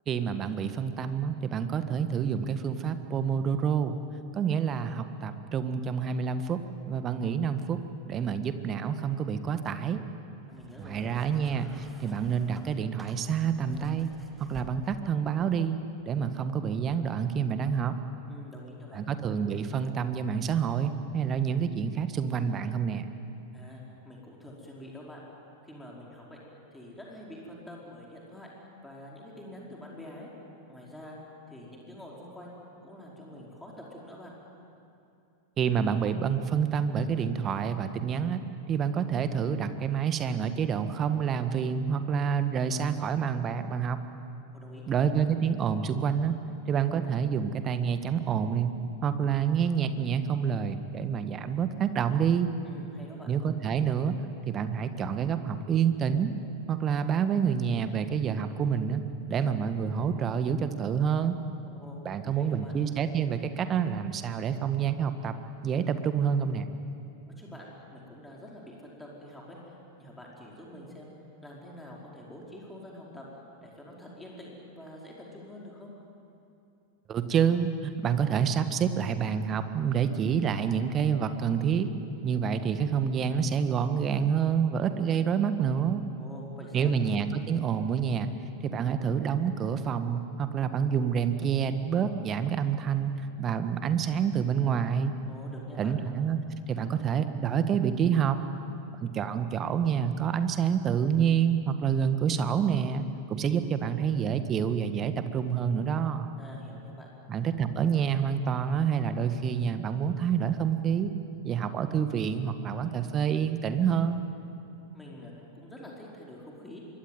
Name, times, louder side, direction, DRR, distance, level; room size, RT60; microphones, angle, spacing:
voice 1, 0.1-4.0 4.3-7.8 8.1-10.0 10.8-14.1 14.5-15.8 16.0-17.9 18.9-23.1 35.6-38.4 38.7-44.0 44.9-46.3 46.7-48.7 49.0-52.5 53.3-54.2 54.5-56.3 56.7-59.0 59.3-61.4 62.0-65.3 65.6-66.7 77.1-81.9 82.2-86.0 86.7-88.3 88.6-93.1 93.4-95.1 95.8-96.4 96.7-98.4 99.0-106.3 107.3-111.1 111.4-114.2, right 7 dB, 25° right, 10 dB, 1.7 m, -28 dB
voice 2, 10.5-11.0 18.3-19.1 23.5-25.2 25.6-26.4 26.7-28.5 28.8-30.3 30.7-31.2 31.5-34.3 44.5-45.0 52.6-53.3 61.7-62.7 67.3-71.1 71.4-73.3 73.6-75.9 86.2-87.0 95.3-96.0 106.4-107.1 114.9-116.8, left 1 dB, 5° left, -3 dB, 5.0 m, -46 dB
sound 1, 10.5-15.3 16.2-16.4, right 2 dB, 10° right, 2.3 m, -51 dB
25.0 x 23.0 x 9.5 m, 2.7 s
figure-of-eight pair, 90°, 0 cm